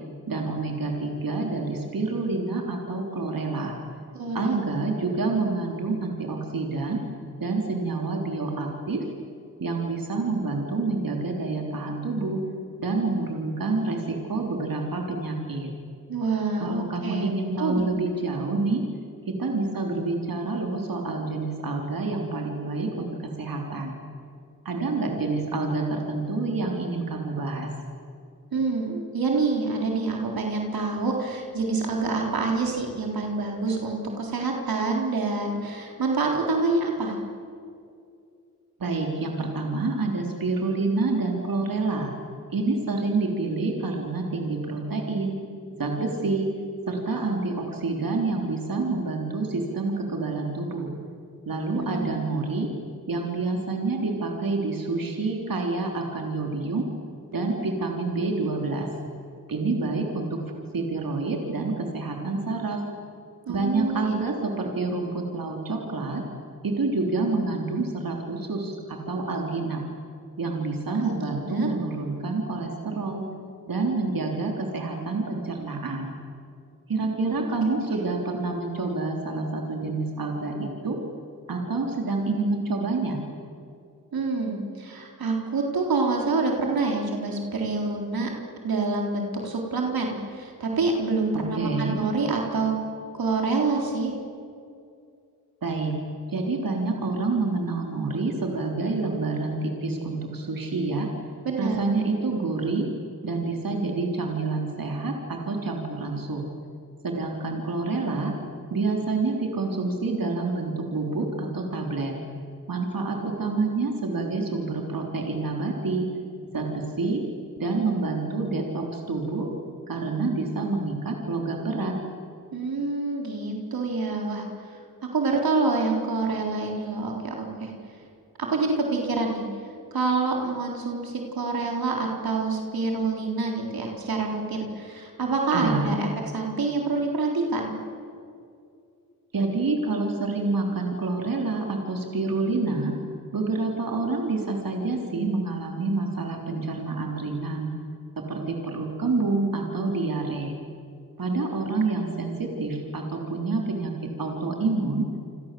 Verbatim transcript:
dan omega tiga dari spirulina atau chlorella. Wah, Alga juga mengandung antioksidan dan senyawa bioaktif yang bisa membantu menjaga daya tahan tubuh dan menurunkan resiko beberapa penyakit. wah, Kalau oke. kamu ingin Oh, tahu gitu. lebih jauh nih, kita bisa berbicara loh soal jenis alga yang paling baik untuk kesehatan. Ada nggak jenis alga tertentu yang ingin kamu bahas? Hmm, iya nih, ada nih. Aku pengen tahu jenis alga apa aja sih yang paling bagus untuk kesehatan dan manfaat utamanya apa? Baik, yang pertama ada spirulina dan chlorella. Ini sering dipilih karena tinggi protein, zat besi, serta antioksidan yang bisa membantu sistem kekebalan tubuh. Lalu ada Hmm, nori yang biasanya dipakai di sushi kaya akan yodium dan vitamin B dua belas. Ini baik untuk fungsi tiroid dan kesehatan saraf. Banyak oh alga gitu. seperti rumput laut coklat itu juga mengandung serat khusus atau alginat yang bisa membantu Alginat. menurunkan kolesterol dan menjaga kesehatan pencernaan. Kira-kira Oke, kamu oke. sudah pernah mencoba salah satu jenis alga itu atau sedang ingin mencobanya? Hmm, aku tuh kalau nggak salah udah pernah ya coba spirulina dalam bentuk suplemen, tapi belum pernah Oke. makan nori atau chlorella sih. Baik, jadi banyak orang mengenal nori sebagai lembaran tipis untuk sushi ya. Benar. Rasanya itu gurih dan bisa jadi camilan sehat atau campuran sup. Sedangkan chlorella biasanya dikonsumsi dalam bentuk bubuk atau tablet. Manfaat utamanya sebagai sumber protein nabati, zat besi, dan membantu detoks tubuh karena bisa mengikat logam berat. Hmm, gitu ya. Wah, aku baru tahu loh yang chlorella ini loh. Oke, oke. Aku jadi kepikiran nih, kalau mengonsumsi chlorella atau spirulina gitu ya, secara rutin, apakah ada Ya. efek samping yang perlu diperhatikan? Jadi, kalau sering makan chlorella atau spirulina, beberapa orang bisa saja sih mengalami masalah pencernaan ringan, seperti perut kembung atau diare. Pada orang yang sensitif atau punya penyakit autoimun,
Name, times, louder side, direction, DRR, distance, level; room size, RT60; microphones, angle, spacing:
voice 1, 0.3-3.8 4.3-7.0 7.4-9.1 9.6-12.4 12.8-15.7 16.6-18.8 19.3-24.0 24.7-27.7 38.8-42.1 42.5-45.4 45.8-46.5 46.9-50.9 51.5-52.7 53.1-56.9 57.3-58.9 59.5-62.8 63.5-66.2 66.6-69.8 70.4-73.2 73.7-76.1 76.9-81.0 81.5-83.2 91.3-92.0 95.6-96.0 96.3-101.1 101.6-102.9 103.2-106.4 107.0-108.3 108.7-112.1 112.7-116.1 116.5-117.2 117.6-119.5 119.9-121.9 135.5-135.9 139.3-142.9 143.3-147.7 148.2-150.5 151.2-155.1, right 3 dB, 70° right, 1 dB, 3.7 m, -28 dB
voice 2, 4.1-4.8 16.1-17.8 28.5-37.2 51.8-52.2 63.5-64.1 71.0-71.7 77.2-77.4 84.1-88.3 88.6-92.7 93.2-94.1 101.4-101.8 122.5-124.5 125.1-127.7 128.4-129.4 129.9-137.7, right 3 dB, 90° right, 0 dB, 4.0 m, -27 dB
29.0 x 26.0 x 7.8 m, 2.5 s
cardioid pair, 60°, 35 cm